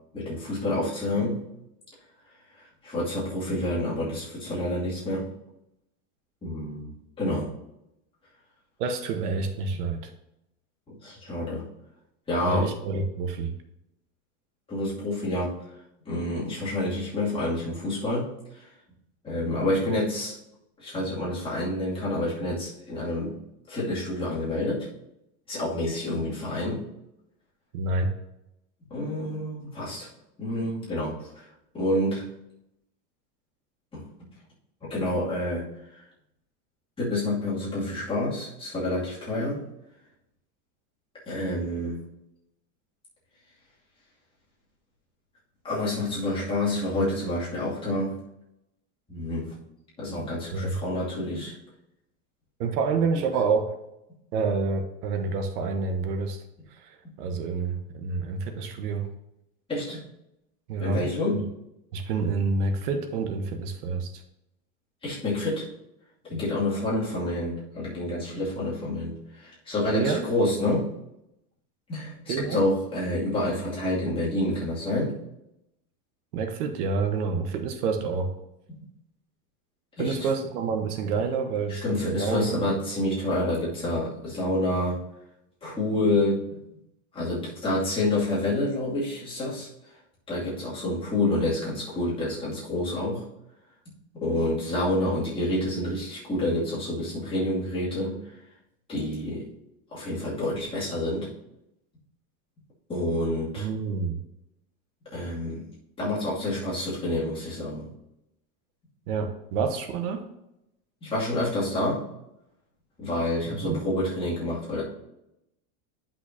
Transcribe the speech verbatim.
mit dem Fußball aufzuhören. Ich wollte zwar Profi werden, aber das wird zwar leider nichts mehr. Hm, genau. Das tut mir echt nicht leid. Schade. Ja, ich bin Profi. Du bist Profi, ja. Hm, Ich wahrscheinlich nicht mehr, vor allem nicht im Fußball. Ähm, aber ich bin jetzt, ich weiß nicht, ob man das Verein nennen kann, aber ich bin jetzt in einem Fitnessstudio angemeldet. Ist ja auch mäßig irgendwie ein Verein. Nein. Hm, Fast. Hm, Genau. Und genau, äh, Fitness macht mir auch super viel Spaß. Es war relativ teuer. Ähm, aber es macht super Spaß. Ich war heute zum Beispiel auch da. Mhm. Da sind auch ganz hübsche Frauen natürlich. Im Verein bin ich aber auch, äh, wenn du das Verein nennen würdest. Also im, im, im Fitnessstudio. Echt? In Ja, welchem? ich bin in McFit und in Fitness First. Echt McFit? Da geht auch eine Freundin von mir hin. Oder da gehen ganz viele Freunde von mir hin. Ist auch relativ Ja? groß, ne? Es gibt es auch äh, überall verteilt in Berlin, kann das sein? McFit, ja, genau. Und Fitness First auch. Fitness Echt? First ist nochmal ein bisschen geiler, weil Stimmt, Fitness First ist aber ziemlich teuer. Da gibt es ja Sauna, Pool. Also da Zehndorfer Welle, glaube ich, ist das. Da gibt es auch so einen Pool und der ist ganz cool, der ist ganz groß auch. Und Sauna und die Geräte sind richtig gut. Da gibt es auch so ein bisschen Premium-Geräte, die auf jeden Fall deutlich besser sind. Und Hm. ähm, da macht es auch sehr Spaß zu trainieren, muss ich sagen. Ja, warst du schon mal da? Ich war schon öfters da, weil ich habe so ein Probetraining gemacht, weil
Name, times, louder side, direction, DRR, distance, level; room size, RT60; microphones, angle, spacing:
voice 1, 0.1-1.4 2.6-5.3 6.4-6.9 7.2-7.5 10.9-11.6 12.3-12.7 14.7-15.5 16.0-18.7 19.2-20.4 20.8-23.4 23.7-24.9 25.5-26.8 28.9-30.1 30.4-31.4 31.7-32.2 33.9-34.0 34.9-35.7 35.9-36.0 37.0-39.6 41.3-42.0 45.6-48.1 49.1-49.6 50.0-51.5 53.1-53.2 59.7-60.0 60.8-61.4 65.0-65.7 66.2-70.9 71.9-75.1 80.0-80.1 81.7-85.0 85.6-86.6 87.1-89.7 90.3-93.2 94.1-98.3 98.9-99.5 99.9-101.3 102.9-103.7 105.1-105.6 106.0-107.9 111.0-112.0 113.0-114.8, left 1 dB, 10° left, -8 dB, 2.4 m, -28 dB
voice 2, 8.8-10.1 12.4-13.5 27.7-28.1 50.5-50.8 52.6-53.8 54.3-56.4 56.7-59.1 60.7-61.4 61.9-64.2 69.9-70.3 72.3-72.6 76.3-78.3 80.0-82.6 103.5-104.2 109.1-110.3 113.5-113.7, right 4 dB, 70° right, 6 dB, 1.2 m, -28 dB
10.5 x 5.7 x 2.8 m, 0.85 s
supercardioid pair, 170°, 47 cm